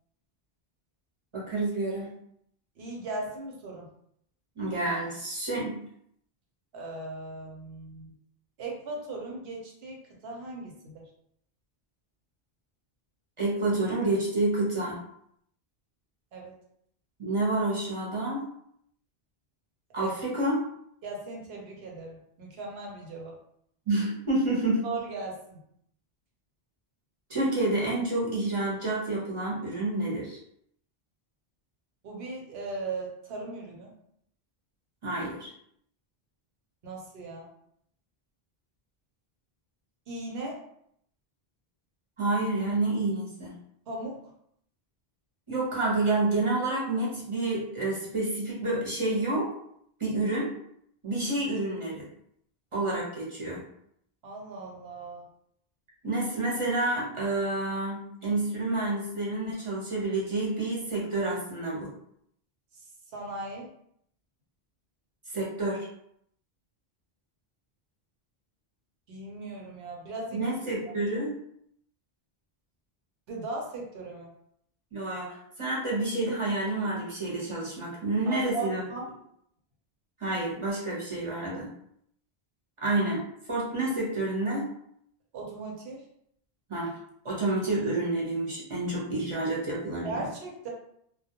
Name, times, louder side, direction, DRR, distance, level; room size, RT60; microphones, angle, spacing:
voice 1, 1.3-2.1 4.6-5.8 13.4-15.0 17.2-18.5 19.9-20.6 23.9-24.8 27.3-30.4 35.0-35.5 42.2-43.5 45.5-49.5 50.0-50.5 51.0-52.1 52.7-53.6 56.0-61.9 65.3-65.9 70.3-71.3 74.9-78.8 80.2-81.7 82.8-83.2 83.5-84.7 86.7-86.9 87.2-90.2, right 2 dB, 35° right, -6 dB, 0.7 m, -29 dB
voice 2, 2.8-3.9 6.7-8.1 8.6-11.1 16.3-16.5 20.0-20.1 21.0-23.4 24.8-25.6 32.0-33.9 36.8-37.5 40.1-40.6 43.9-44.2 54.2-55.3 62.8-63.7 69.1-70.4 70.8-70.9 73.3-74.3 78.3-79.1 81.4-81.6 85.3-86.0 90.0-90.7, right 2 dB, 75° right, -1 dB, 0.9 m, -38 dB
2.2 x 2.1 x 2.8 m, 0.71 s
omnidirectional pair, 1.0 m